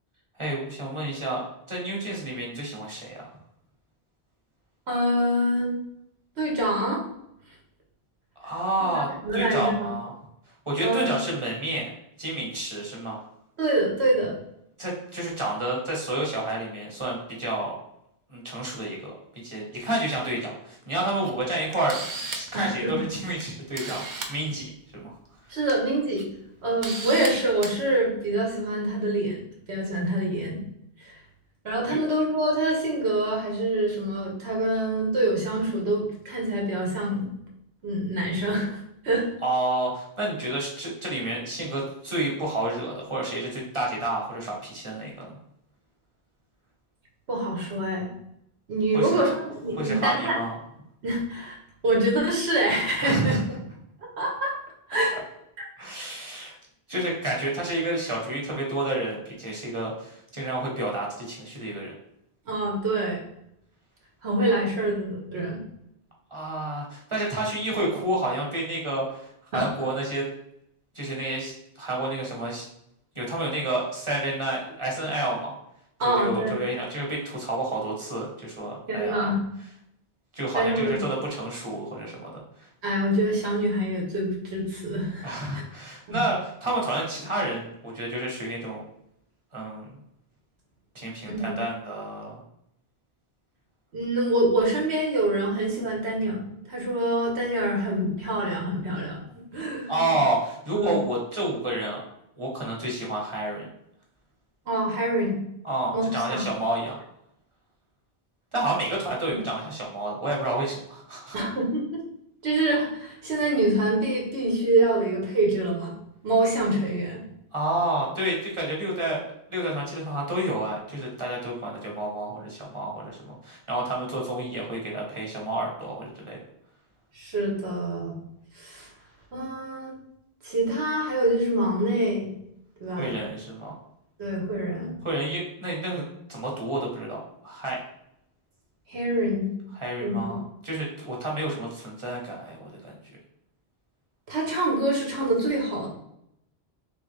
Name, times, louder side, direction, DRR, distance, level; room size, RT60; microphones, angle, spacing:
voice 1, 0.4-1.4 1.7-3.3 8.4-10.1 10.7-11.9 12.2-13.2 14.8-17.7 18.3-19.1 19.4-22.0 22.3-25.1 31.9-32.0 39.4-45.1 48.9-49.3 49.7-50.6 53.0-53.4 55.8-56.6 56.9-61.9 66.3-70.2 70.9-72.6 73.1-75.5 76.0-79.3 80.3-82.7 85.2-88.8 89.5-90.0 90.9-92.4 99.9-102.0 102.4-103.7 105.6-107.0 108.5-111.4 117.5-119.2 119.5-126.4 132.9-133.7 135.0-136.0 136.3-137.8 139.7-142.9, right 1 dB, 30° right, -2 dB, 1.2 m, -30 dB
voice 2, 4.9-5.8 6.4-7.0 8.9-9.9 10.8-11.1 13.6-14.3 22.5-23.0 25.5-26.2 26.6-29.4 29.7-30.6 31.0-31.1 31.6-37.3 37.8-38.8 39.0-39.3 47.3-48.1 48.7-50.4 51.0-51.6 51.8-53.4 54.0-54.5 54.9-55.2 62.5-63.2 64.2-65.6 69.5-69.7 76.0-76.6 78.9-79.4 80.5-81.0 82.8-85.6 86.1-86.2 91.3-91.6 93.9-99.2 99.5-100.2 100.7-101.0 104.7-105.4 105.9-106.4 109.3-109.4 111.3-112.0 112.4-115.9 116.2-117.2 127.1-128.1 128.6-128.9 129.3-130.0 130.4-132.3 132.8-133.1 134.2-134.9 138.9-139.5 140.0-140.4 144.3-145.9, right 1 dB, 85° right, -1 dB, 1.4 m, -25 dB
Camera, 21.2-21.3 21.7-22.6 23.4-23.5 23.7-24.3 25.5-25.7 26.2-26.3 26.8-27.3 27.6-27.7, right 3 dB, 55° right, 0.7 m, -34 dB
3.5 x 3.4 x 3.3 m, 0.76 s
omnidirectional pair, 1.1 m